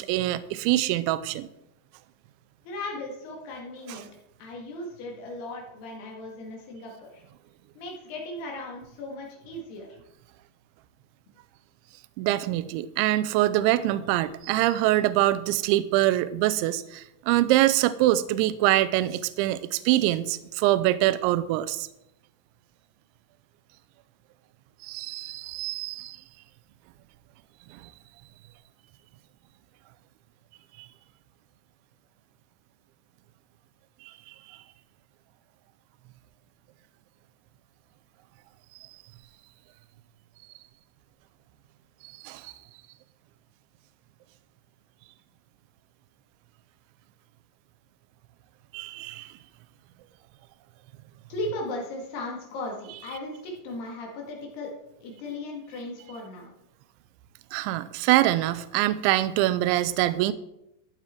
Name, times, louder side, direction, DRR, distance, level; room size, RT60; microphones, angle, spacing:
voice 1, 0.0-1.5 3.9-4.0 12.2-21.9 24.8-26.2 27.7-27.8 30.8-30.9 34.3-34.6 42.0-42.5 48.7-49.3 57.5-60.3, right 15 dB, 90° right, 14 dB, 2.6 m, -24 dB
voice 2, 2.6-4.1 4.4-7.2 7.8-10.0 51.3-54.7 55.0-56.5, left 2 dB, 60° left, -1 dB, 3.8 m, -37 dB
14.5 x 7.5 x 4.5 m, 0.83 s
omnidirectional pair, 5.9 m